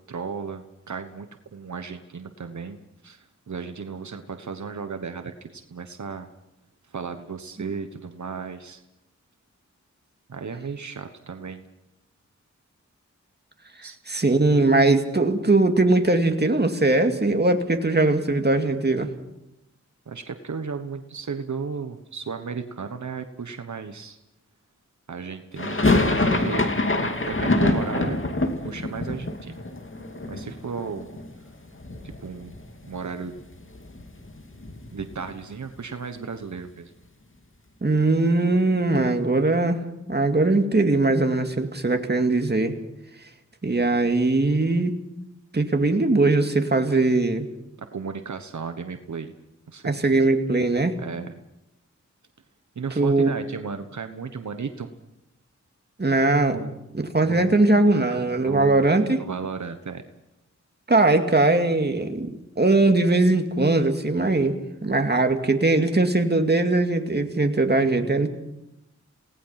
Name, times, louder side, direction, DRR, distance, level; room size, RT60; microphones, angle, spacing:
voice 1, 0.1-6.3 6.9-8.8 10.3-11.7 13.8-14.0 20.1-24.2 25.1-26.8 27.2-28.2 28.6-29.6 30.3-31.1 32.2-32.5 32.8-33.4 34.9-36.9 47.8-49.3 49.7-50.2 51.0-51.3 52.8-54.9 56.5-56.8 57.2-57.5 58.0-58.9 59.2-60.0, right 5 dB, 75° right, 8 dB, 1.2 m, -34 dB
voice 2, 14.1-19.1 37.8-39.8 40.1-42.8 43.6-44.9 45.5-47.5 49.8-50.9 53.0-53.3 56.0-56.6 57.1-59.2 60.9-68.3, right 2 dB, 35° right, 5 dB, 2.4 m, -20 dB
sound 1, 25.6-31.5 31.8-32.6 32.9-33.0 33.2-35.4, left 2 dB, 45° left, 2.5 m, -25 dB
28.5 x 18.5 x 5.8 m, 0.89 s
wide cardioid pair, 55°, 29 cm